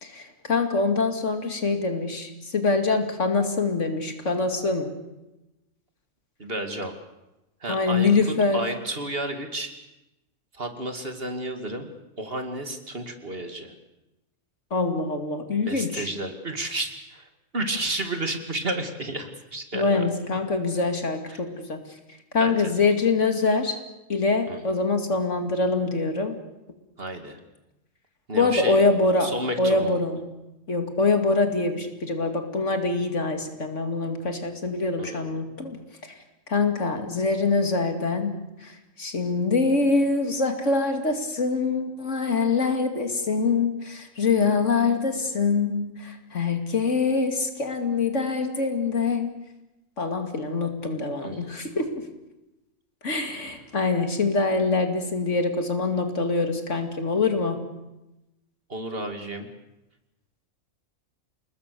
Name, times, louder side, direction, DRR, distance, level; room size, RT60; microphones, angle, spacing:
voice 1, 0.0-4.9 7.7-8.6 14.7-16.1 19.7-21.8 22.3-23.8 24.1-26.4 28.3-29.3 29.6-30.2 30.7-35.8 36.5-38.3 38.6-49.3 50.0-51.9 53.0-57.6, left 3 dB, 60° left, 6 dB, 2.7 m, -24 dB
voice 2, 6.4-7.0 7.6-9.7 10.5-11.9 12.2-13.7 15.6-20.1 21.3-21.4 22.4-22.8 24.5-24.6 27.0-27.4 28.3-28.8 29.2-30.1 35.0-35.4 51.2-51.6 58.7-59.5, right 1 dB, 45° right, 6 dB, 2.6 m, -32 dB
29.0 x 20.0 x 6.9 m, 0.97 s
omnidirectional pair, 1.4 m